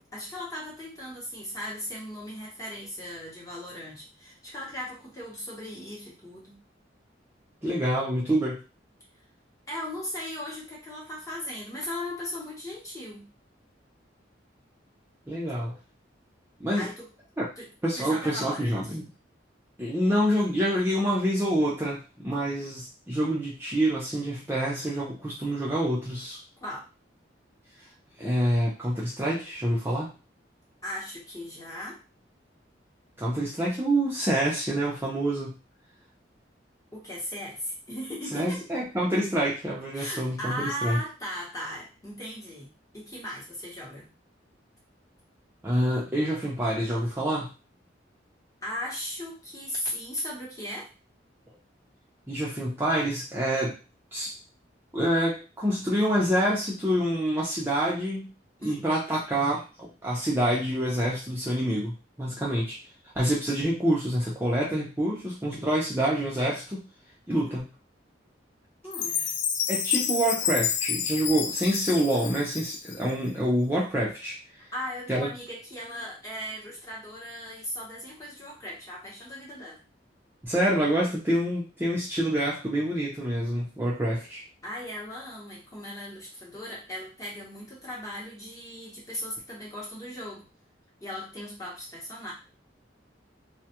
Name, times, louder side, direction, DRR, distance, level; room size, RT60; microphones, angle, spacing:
voice 1, 0.1-6.6 9.7-13.3 16.8-17.1 17.6-17.7 18.0-18.9 26.6-26.9 30.8-32.0 36.9-38.6 39.9-44.1 48.6-50.9 58.6-58.8 67.3-67.6 68.8-69.4 74.7-79.8 84.6-90.5 91.0-92.3, left 1 dB, 20° left, -4 dB, 0.8 m, -37 dB
voice 2, 7.6-8.6 15.3-15.7 16.6-16.9 17.4-17.5 17.8-19.1 19.8-26.4 28.2-30.1 33.2-35.6 38.3-41.0 45.6-47.5 52.3-53.8 54.1-54.3 54.9-58.3 58.6-62.8 63.1-66.9 67.3-67.6 69.7-74.4 75.1-75.3 80.4-84.4, right 1 dB, 10° right, -6 dB, 0.5 m, -27 dB
Chime, 68.9-73.1, left 8 dB, 70° left, 0.3 m, -29 dB
2.2 x 2.1 x 2.8 m, 0.30 s
head